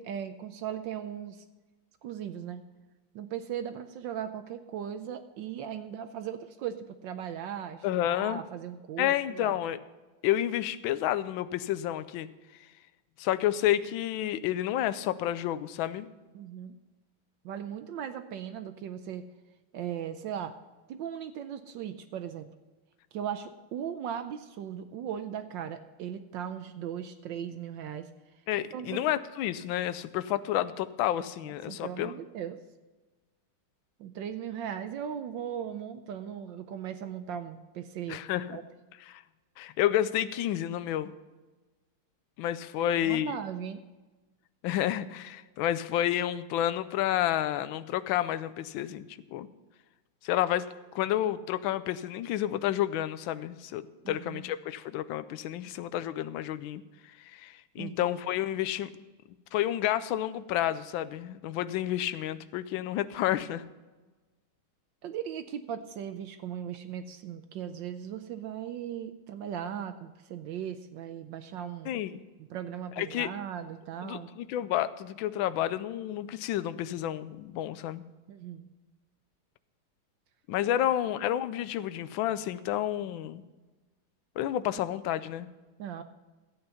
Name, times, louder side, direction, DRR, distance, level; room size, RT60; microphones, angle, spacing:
voice 1, 0.0-1.4 2.0-2.6 3.1-9.6 16.3-16.7 17.4-19.3 19.7-20.5 20.9-22.5 23.1-28.1 28.7-29.0 31.4-32.6 34.0-38.2 38.5-38.6 42.8-43.8 54.0-54.4 57.8-58.1 65.0-71.9 72.5-74.3 78.3-78.7 80.7-80.8 85.8-86.0, right 9 dB, 75° right, 10 dB, 1.2 m, -38 dB
voice 2, 7.8-8.4 9.0-9.8 10.2-12.3 13.2-16.1 28.5-32.1 38.1-38.6 39.1-39.2 39.6-41.1 42.4-43.4 44.6-49.5 50.2-50.7 50.9-56.8 57.2-58.9 59.5-63.6 71.9-72.1 73.0-73.3 74.0-78.0 80.5-83.4 84.4-85.5, left 12 dB, 75° left, 14 dB, 1.3 m, -30 dB
13.5 x 8.7 x 5.7 m, 1.2 s
omnidirectional pair, 2.3 m